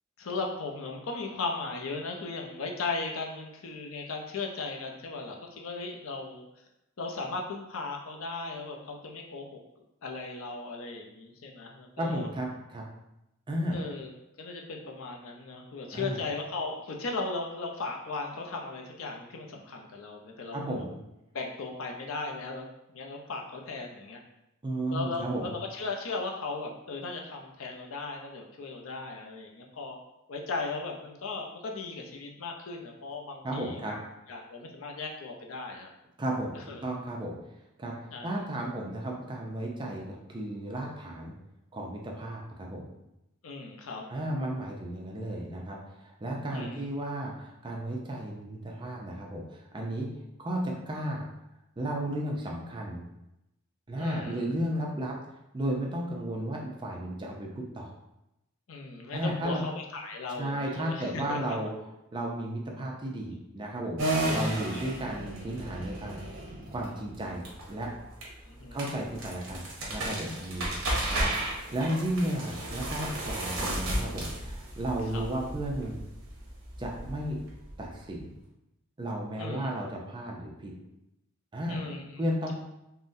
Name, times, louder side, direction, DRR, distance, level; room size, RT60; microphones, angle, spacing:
voice 1, 0.2-6.4 7.0-9.4 10.0-12.3 13.7-14.1 14.4-20.8 21.3-24.2 24.9-30.0 30.3-34.0 34.3-35.9 36.5-36.8 38.1-38.4 43.4-44.1 46.5-46.8 54.0-54.4 58.7-61.6 64.2-64.9 68.5-68.8 75.1-75.3 79.4-79.7 81.7-82.2, left 3 dB, 65° left, 2 dB, 0.5 m, -37 dB
voice 2, 12.0-12.8 13.5-13.8 15.9-16.2 20.5-21.0 24.6-25.5 33.4-33.9 36.2-36.6 36.8-37.4 37.8-38.0 38.2-41.3 41.7-42.9 44.1-50.1 50.4-51.2 51.8-53.0 53.9-55.2 55.5-57.5 57.7-57.9 59.1-59.6 60.4-61.7 62.1-66.3 66.7-67.9 68.7-70.7 71.1-76.0 76.8-77.4 77.8-78.3 79.0-80.7 81.5-81.8 82.2-82.5, right 1 dB, 20° right, -1 dB, 0.5 m, -34 dB
sound 1, 64.0-78.2, right 1 dB, 60° right, 0.8 m, -34 dB
3.6 x 2.1 x 2.6 m, 0.88 s
head